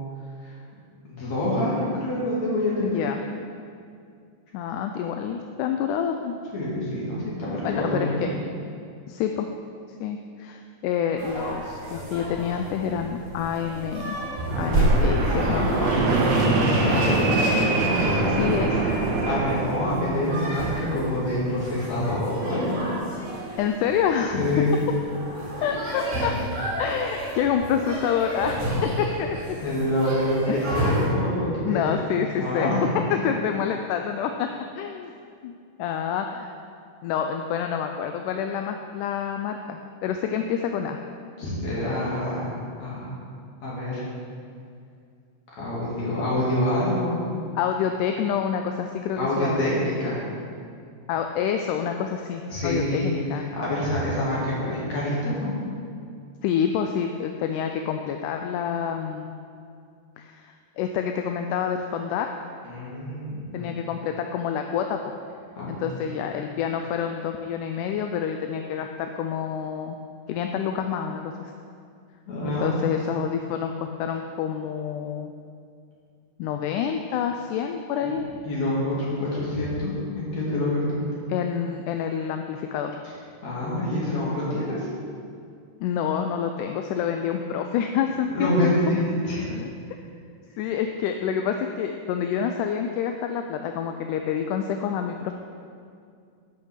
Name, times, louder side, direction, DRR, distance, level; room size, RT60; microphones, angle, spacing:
voice 1, 1.0-3.0 6.5-8.3 16.8-22.8 24.3-24.8 25.4-25.7 26.1-26.3 29.6-32.0 32.3-32.9 41.4-42.5 42.8-43.1 43.6-44.0 45.6-47.2 49.2-50.2 52.5-55.5 62.6-63.7 65.5-66.1 72.3-73.2 78.5-81.0 83.0-83.1 83.4-84.9 88.3-89.5, left 1 dB, 55° left, -7 dB, 3.9 m, -26 dB
voice 2, 2.8-3.2 4.5-6.4 7.6-8.3 9.1-9.5 10.0-14.2 14.6-16.2 16.9-17.7 18.4-18.8 23.6-24.3 25.6-26.3 26.8-29.6 30.5-30.8 31.7-32.7 33.1-34.5 34.8-35.1 35.4-35.5 35.8-36.5 37.0-41.0 47.6-49.6 51.1-53.5 56.4-59.3 60.2-62.3 63.5-65.1 65.7-70.0 70.3-71.5 72.5-75.3 76.4-78.3 81.3-82.9 85.8-88.5 89.4-89.7 90.6-95.3, left 8 dB, 80° left, 5 dB, 2.0 m, -28 dB
sound 1, 11.2-31.1, right 1 dB, 40° right, 3.4 m, -31 dB
Fixed-wing aircraft airplane, 14.5-20.1, right 3 dB, 60° right, 2.4 m, -23 dB
11.5 x 5.8 x 6.4 m, 2.3 s
omnidirectional pair, 3.8 m